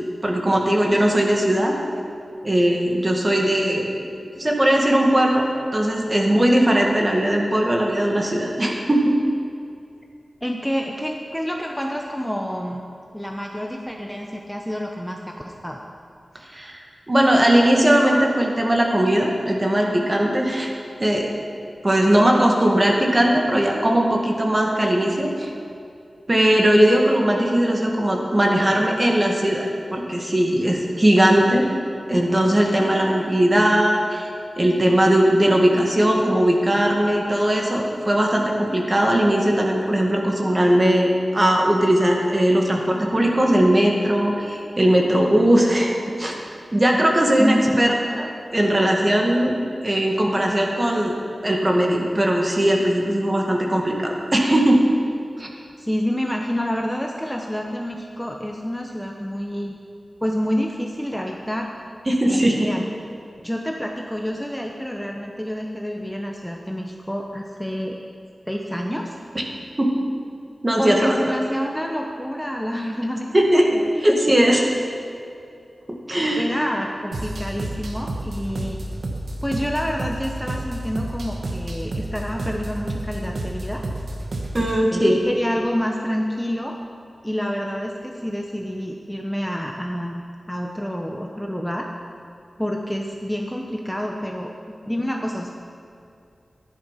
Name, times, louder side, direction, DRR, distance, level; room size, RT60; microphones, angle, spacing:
voice 1, 0.2-1.8 2.4-3.9 4.4-9.2 16.5-20.7 21.0-21.3 21.8-25.5 26.3-31.7 32.1-34.3 34.6-46.3 46.7-48.3 48.5-49.5 49.8-51.1 51.4-54.8 55.4-55.5 62.1-62.6 69.4-69.5 69.8-70.0 70.6-71.2 73.3-73.7 74.0-74.7 75.9-76.4 84.5-85.2, right 1 dB, 30° right, 0 dB, 2.1 m, -19 dB
voice 2, 10.4-12.8 13.1-15.3 15.6-15.8 47.4-48.0 55.8-59.8 60.2-61.7 62.3-62.8 63.4-68.0 68.5-69.2 70.8-73.9 76.3-78.8 79.4-83.8 84.6-86.8 87.2-91.9 92.6-94.5 94.9-95.5, equal, 5° left, 1 dB, 1.0 m, -28 dB
sound 1, 77.1-84.8, right 1 dB, 75° right, 1.4 m, -30 dB
13.0 x 11.0 x 5.8 m, 2.5 s
wide cardioid pair, 75°, 0 cm